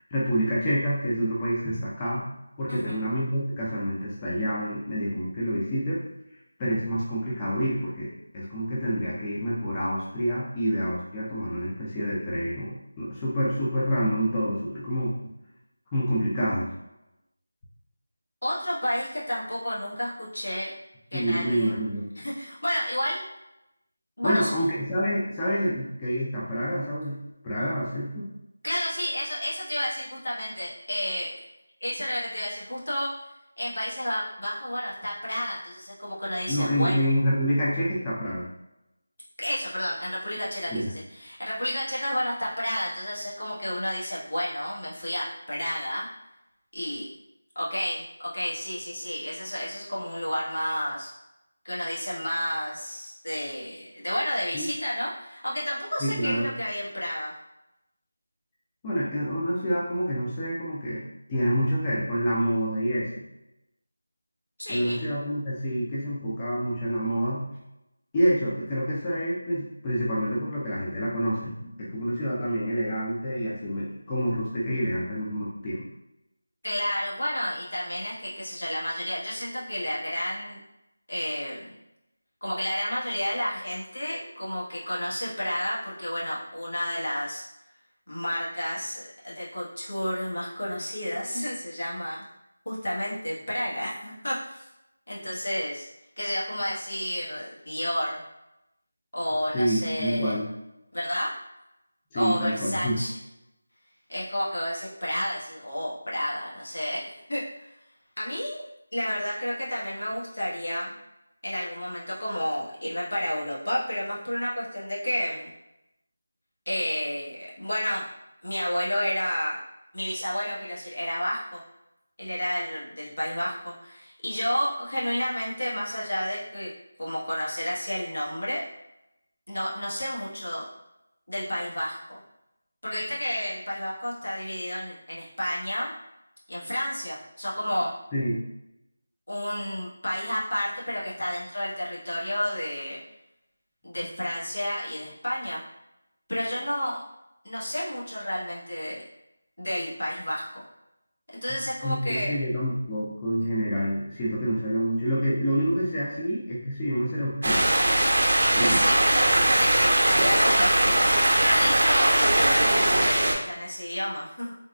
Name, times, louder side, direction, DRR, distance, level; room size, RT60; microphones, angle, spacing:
voice 1, 0.1-2.2 2.6-6.0 6.6-15.3 15.9-16.7 21.1-22.1 24.2-27.2 27.4-28.3 36.5-38.5 40.7-40.9 54.5-54.6 56.0-56.5 58.8-61.0 61.3-63.3 64.7-67.5 68.1-75.8 99.5-100.5 102.1-103.0 138.1-138.4 151.5-151.6 151.8-157.7 158.5-158.8, equal, 15° left, -7 dB, 0.4 m, -27 dB
voice 2, 2.7-3.0 18.4-20.7 21.1-21.7 22.2-23.2 24.2-24.5 28.6-31.3 31.8-33.1 33.6-37.1 39.4-46.1 46.7-47.1 47.5-48.0 48.3-51.1 51.6-57.4 64.6-65.0 76.6-80.6 81.1-81.7 82.4-87.4 88.1-92.3 92.6-94.6 95.1-95.9 96.2-98.2 99.1-100.3 100.9-101.3 102.1-103.1 104.1-107.4 108.2-110.9 111.4-115.5 116.7-118.0 118.4-119.6 119.9-121.6 122.2-126.7 127.0-128.6 129.5-130.7 131.3-132.2 132.8-135.9 136.5-137.9 139.3-143.0 143.8-145.6 146.3-147.0 147.4-149.0 149.6-150.6 151.3-152.4 158.4-159.0 159.5-164.6, equal, 85° left, -6 dB, 1.1 m, -31 dB
sound 1, 157.4-163.3, right 1 dB, 60° right, 0.6 m, -20 dB
3.4 x 2.3 x 2.2 m, 0.89 s
figure-of-eight pair, 170°, 0 cm